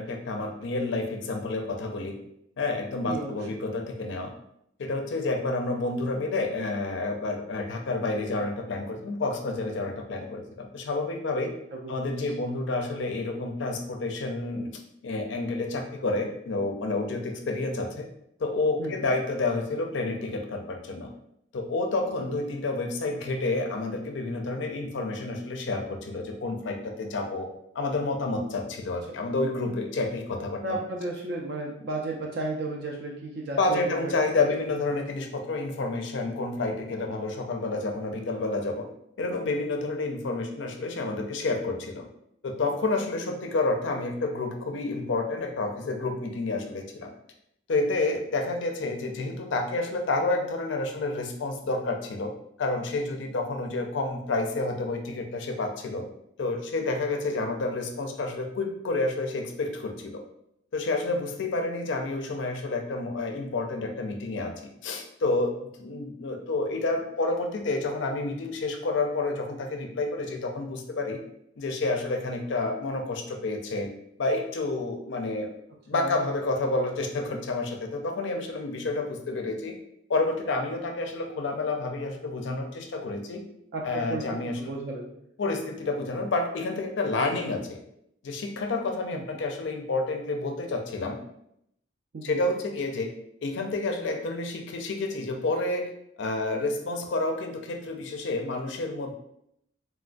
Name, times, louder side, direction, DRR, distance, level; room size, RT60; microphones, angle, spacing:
voice 1, 0.0-2.2 2.6-4.3 4.8-11.5 11.9-14.7 15.0-18.1 18.4-21.1 21.5-27.5 27.7-30.8 33.6-38.9 39.2-42.0 42.4-47.1 47.7-52.3 52.6-56.0 56.4-60.2 60.7-64.5 64.8-71.2 71.6-73.9 74.2-75.5 75.9-79.8 80.1-83.4 83.9-84.6 85.4-87.8 88.2-91.2 92.2-93.1 93.4-95.9 96.2-99.1, left 2 dB, 65° left, 4 dB, 0.4 m, -29 dB
voice 2, 3.1-3.4 11.7-12.2 18.8-19.1 22.2-22.3 30.6-34.5 75.9-76.2 83.7-84.2 84.6-85.1 87.5-87.6 89.1-89.3 92.1-92.4, right 2 dB, 50° right, -1 dB, 0.3 m, -34 dB
3.2 x 2.2 x 2.5 m, 0.75 s
head